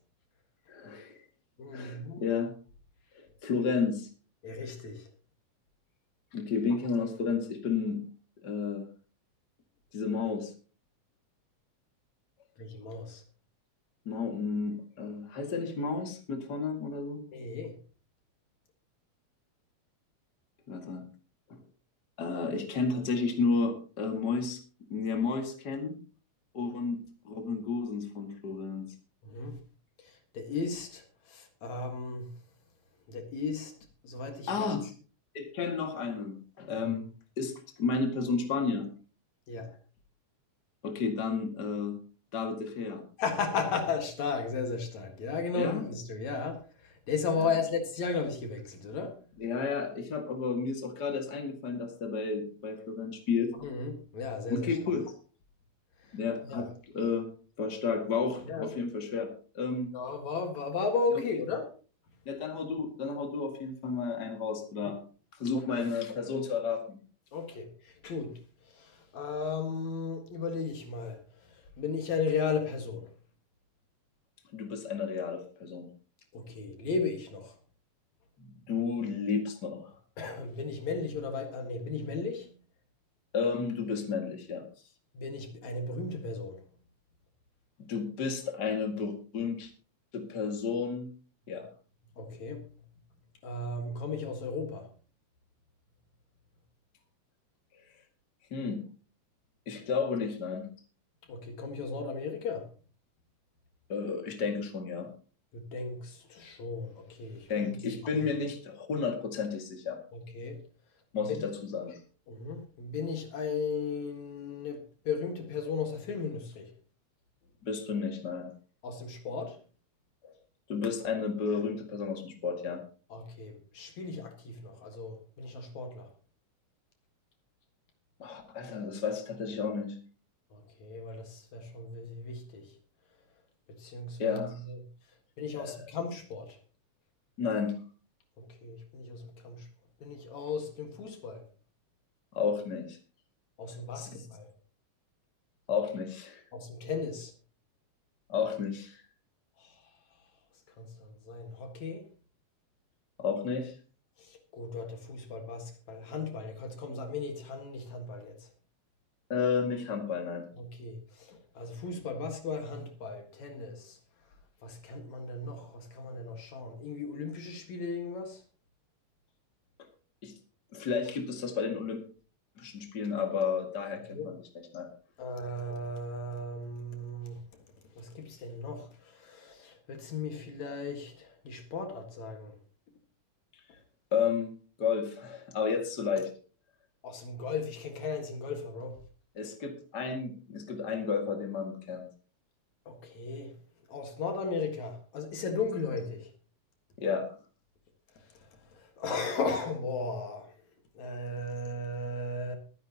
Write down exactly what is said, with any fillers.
Ja. Florenz. Ja, richtig. Okay, wen kennt man aus Florenz? Ich bin äh, diese Maus. Welche Maus? Mau, m, äh, heißt er nicht Maus mit Vornamen oder so? Nee. Warte. Äh, ich kenne tatsächlich nur äh, Mois, ja, Mois kennen und Robin Gosens von Florenz. Mhm. Der ist, ähm, der ist, soweit ich ah, weiß. Ich kenne noch einen. Ähm, ist meine Person Spanier? Ja. Okay, dann äh, David de Gea. Stark, sehr, sehr stark. Ja, genau, ja. Bist du, ja. Der ist aber auch erst letztes Jahr, glaube ich, gewechselt, oder? Ja, ja, ich habe aber, mir ist auch gerade erst eingefallen, dass der bei, bei Florenz spielt. Mhm. Ja, sehr, okay, sehr cool. Stark. Der ja. hat, äh, war stark, war auch ja. auf jeden Fall schwer. Ähm, ja, war, war, war aber okay, ja. oder? Ja, dann hau, du, dann hau du auf jeden Fall mal einen raus, oder versuch meine Person zu erraten. Okay, gut. Ähm, überlege ich mal. Bin ich eine reale Person? Du bist eine reale Person. Okay, lebe ich noch? Du lebst noch. Bin ich männlich oder weiblich? Ah, nee, bin ich männlich? Ähm, du bist männlich, ja. Bin ich eine berühmte Person? Du bist eine berühmte Person, ja. Okay. Ähm, komme ich aus Europa? Hm. Ich glaube nicht, nein. Okay, komme ich aus Nordamerika? Äh, ich denke schon, ja. Du denkst schon, okay. Ich, Denk, ich bin mir nicht hundertprozentig sicher. Okay. Muss ich dazu sagen. Mhm. Bin ich eine berühmte Person aus der Filmindustrie? Bist du nicht, nein. Aus dem Sport? Du bist eine berühmte Person aus dem Sport, ja. Okay. Spiele ich aktiv noch? Also bin ich noch Sportler? Ach, Alter, das weiß ich tatsächlich auch nicht. Okay, weil das wäre schon wichtig. Beziehungsweise ja. bin ich aus dem Kampfsport? Nein. Okay, ich bin nicht aus dem Kampfsport. Bin ich aus dem Fußball? Auch nicht. Aus dem Basketball? Auch nicht. Aus dem Tennis? Auch nicht. Was kann es dann sein? Hockey? Auch nicht. Gut, du hattest Fußball, Basketball, Handball. Jetzt komm, sag mir nicht, nicht Handball jetzt. Äh, nicht Handball, nein. Okay. Also Fußball, Basketball, Handball, Tennis. Was kennt man denn noch? Was kann man denn noch schauen? Irgendwie Olympische Spiele, irgendwas? Ich, vielleicht gibt es das bei den Olympischen Spielen, aber daher kennt man dich nicht, nein. Ähm, was gibt es denn noch? Willst du mir vielleicht die Sportart sagen? Ähm, Golf. Aber jetzt zu leicht. Aus dem Golf? Ich kenne keinen einzigen Golfer, Bro. Es gibt, ein, es gibt einen Golfer, den man kennt. Okay. Aus Nordamerika. Also ist er dunkelhäutig? Ja. Boah. Äh,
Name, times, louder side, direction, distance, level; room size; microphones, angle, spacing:
voice 1, 0.7-1.2 1.7-2.5 3.1-4.1 6.3-8.0 8.4-8.8 9.9-10.5 14.1-17.2 20.7-21.0 22.2-24.6 24.9-25.9 26.5-28.9 34.5-34.8 35.3-37.1 37.4-37.5 37.8-38.9 40.8-42.0 42.3-43.0 45.5-45.8 47.4-47.6 49.4-53.5 54.5-55.0 56.1-56.7 56.9-57.3 57.6-59.9 62.3-65.0 65.4-67.0 74.5-75.9 78.4-79.9 83.3-84.6 87.9-89.7 90.1-91.1 91.5-91.7 98.5-98.8 99.7-100.7 103.9-105.1 107.5-110.0 111.1-112.0 117.6-118.5 120.2-120.3 120.7-122.8 128.2-130.0 134.2-134.6 135.5-135.8 137.4-137.7 142.3-143.0 143.9-144.2 145.7-146.4 148.3-149.0 153.2-153.7 159.3-160.4 170.2-170.3 170.7-172.0 172.6-174.4 174.7-174.9 184.1-184.5 184.8-186.3 189.4-192.1 197.0-197.3, left 5 dB, 35° left, 2.4 m, -32 dB
voice 2, 1.6-2.2 4.4-5.1 12.6-13.2 17.3-17.8 29.2-29.6 30.0-32.3 33.1-33.7 34.0-34.8 36.7-36.9 39.5-39.7 43.2-49.2 53.6-54.8 56.0-56.2 56.5-56.7 58.4-58.7 59.9-61.7 64.8-64.9 65.8-65.9 67.3-68.3 68.7-71.2 71.5-73.1 76.3-77.6 80.2-82.5 85.1-86.6 92.2-92.7 93.4-94.9 101.3-102.7 105.5-108.2 110.1-110.6 111.1-111.5 112.3-116.7 118.8-119.6 123.1-126.1 130.5-132.7 133.7-134.4 134.7-134.8 135.4-136.6 138.4-139.7 140.0-141.4 143.6-144.5 146.5-147.3 149.6-149.8 150.8-152.1 154.2-158.5 160.6-164.0 164.6-168.4 174.1-174.3 175.2-177.4 178.0-182.5 187.0-189.0 192.9-193.6 193.9-196.3 198.2-198.3 198.7-200.6 200.9-202.6, left 4 dB, 70° left, 3.1 m, -36 dB
23.0 x 9.7 x 2.9 m
omnidirectional pair, 3.4 m